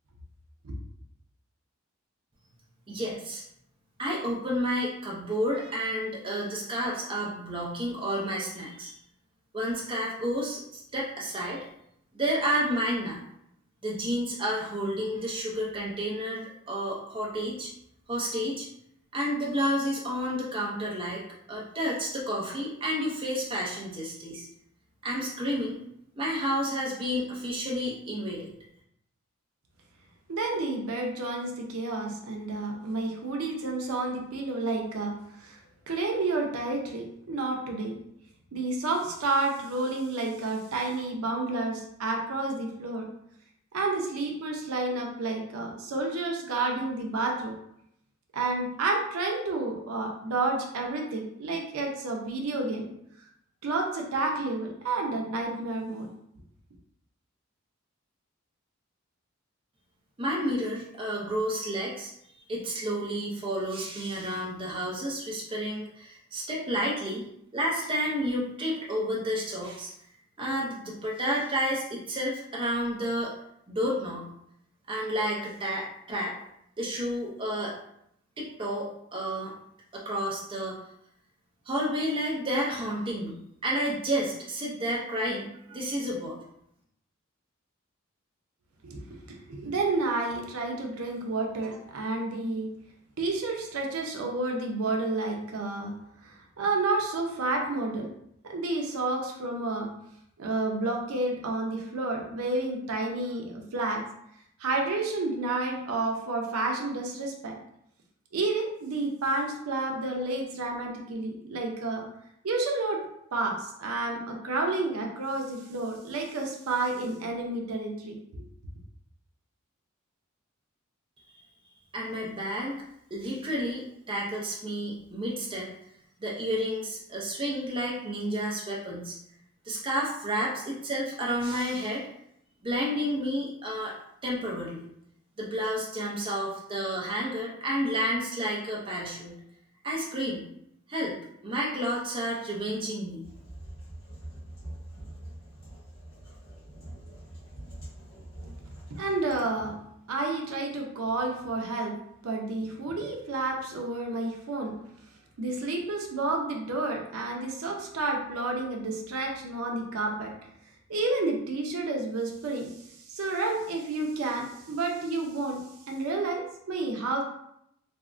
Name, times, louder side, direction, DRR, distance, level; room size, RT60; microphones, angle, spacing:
voice 1, 2.9-3.4 4.0-9.0 9.5-11.6 12.1-13.2 13.8-17.7 18.1-18.7 19.1-21.2 21.5-24.5 25.0-25.8 26.1-28.5 60.2-62.1 62.5-67.2 67.5-69.9 70.4-73.3 73.7-74.3 74.9-76.3 76.8-77.7 78.4-79.5 79.9-80.8 81.7-86.4 121.9-122.8 123.1-125.7 126.2-129.2 129.6-132.0 132.6-133.9 134.2-134.9 135.4-139.4 139.8-140.5 140.9-141.2 141.4-143.2, equal, 25° right, -4 dB, 0.5 m, -30 dB
voice 2, 30.3-35.6 35.9-38.0 38.5-43.1 43.7-47.5 48.3-52.9 53.6-56.1 88.8-92.7 93.2-95.9 96.2-98.1 98.4-99.9 100.4-104.0 104.6-107.6 108.3-112.0 112.4-113.0 113.3-118.4 148.9-149.8 150.1-151.9 152.2-154.7 155.4-160.3 160.9-162.7 163.1-165.6 165.9-167.2, right 2 dB, 90° right, 1 dB, 0.5 m, -30 dB
sound 1, 143.2-149.2, right 1 dB, 75° left, 1.3 m, -44 dB
3.4 x 2.0 x 2.5 m, 0.74 s
head